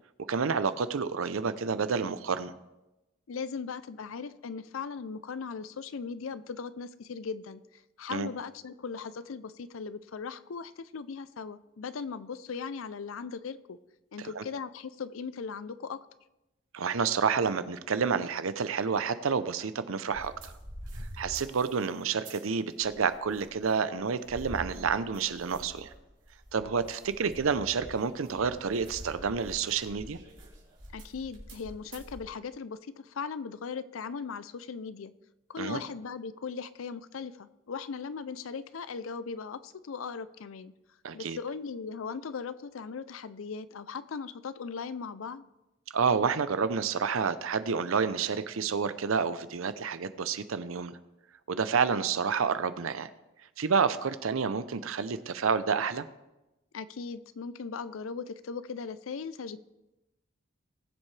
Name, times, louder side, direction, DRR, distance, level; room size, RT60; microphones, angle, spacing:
voice 1, 0.3-2.5 8.1-8.3 14.2-14.4 16.7-20.5 21.0-25.9 26.5-30.2 35.6-35.8 41.0-41.4 45.9-51.0 51.5-53.1 53.6-56.0, right 5 dB, 85° right, 13 dB, 0.6 m, -29 dB
voice 2, 3.3-7.6 8.0-13.8 14.1-16.0 30.9-35.1 35.5-40.7 41.1-45.4 56.7-59.6, left 5 dB, 80° left, 15 dB, 0.5 m, -38 dB
sound 1, 20.1-22.5 22.8-23.7 24.0-32.2, equal, 60° right, 3.5 m, -46 dB
19.5 x 7.4 x 3.3 m, 0.99 s
head